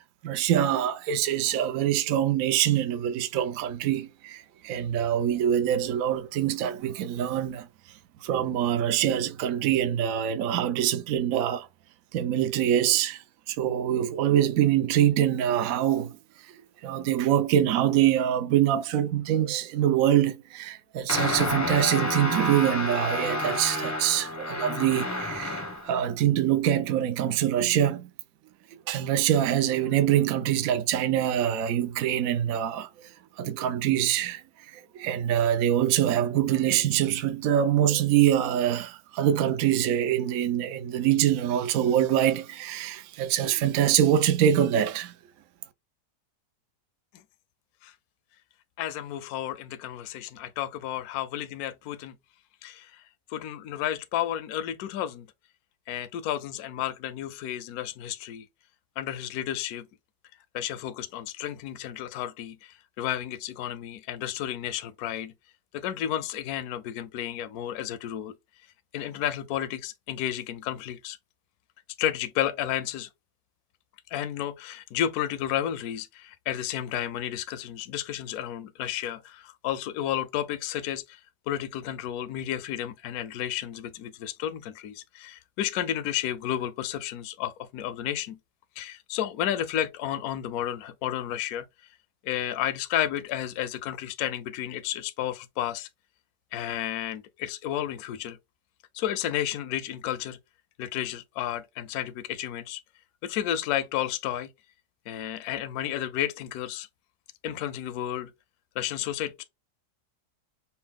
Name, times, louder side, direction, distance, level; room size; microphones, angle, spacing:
voice 1, 0.2-7.7 8.2-11.7 12.1-13.2 13.5-16.2 16.8-28.1 28.9-32.9 33.4-34.4 34.7-45.1, right 11 dB, 65° right, 1.0 m, -24 dB
sound 1, 21.1-25.9, left 2 dB, 15° left, 0.6 m, -30 dB
voice 2, 48.8-52.2 52.6-53.0 53.3-55.3 55.9-58.5 59.0-59.9 60.5-65.3 65.7-68.4 68.9-71.2 72.0-73.1 74.1-81.2 81.5-88.4 88.8-91.7 92.2-95.9 96.5-98.4 98.9-100.4 100.8-102.8 103.2-104.5 105.1-106.9 107.4-108.3 108.8-109.4, left 11 dB, 75° left, 1.0 m, -32 dB
5.6 x 2.3 x 3.5 m
omnidirectional pair, 1.7 m